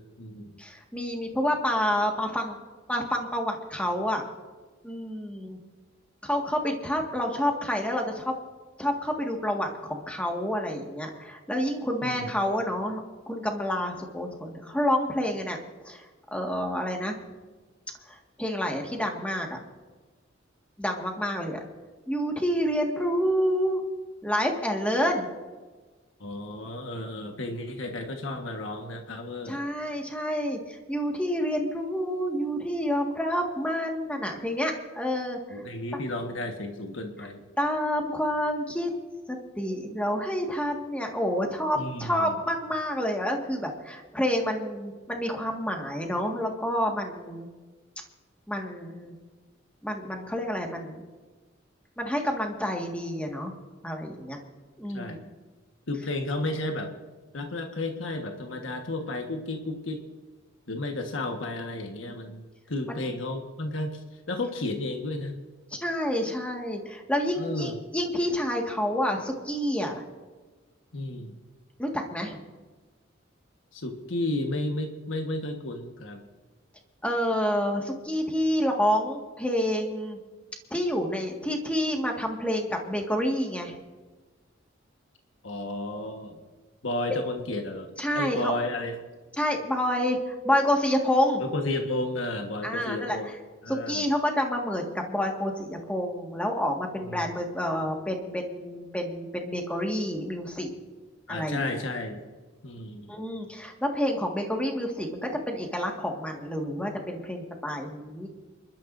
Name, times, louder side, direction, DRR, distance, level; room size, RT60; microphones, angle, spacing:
voice 1, 0.0-0.6 12.0-12.3 26.2-29.6 35.5-37.4 41.7-42.4 54.9-55.3 55.9-56.9 57.3-60.0 60.7-64.0 64.3-65.4 67.4-67.7 70.9-71.4 73.7-76.2 85.4-86.4 86.8-87.9 88.1-89.0 91.4-93.3 93.6-94.1 97.0-97.4 101.3-102.2 102.6-103.1, left 2 dB, 80° left, 4 dB, 1.4 m, -32 dB
voice 2, 0.6-2.6 2.9-4.2 4.8-5.6 6.2-8.3 8.8-13.0 13.3-15.6 15.8-16.1 16.3-17.1 18.1-19.6 20.8-21.6 22.1-23.8 24.2-25.3 29.5-35.6 37.6-38.9 39.6-47.5 48.5-49.2 49.8-51.0 52.0-53.6 53.8-54.4 54.8-55.2 62.9-63.0 65.8-70.0 71.8-72.4 77.0-80.2 80.7-83.8 88.0-88.6 89.4-91.4 92.6-93.2 93.7-100.7 101.3-101.7 103.1-108.3, equal, 5° left, 1 dB, 1.8 m, -28 dB
28.0 x 12.0 x 2.6 m, 1.3 s
head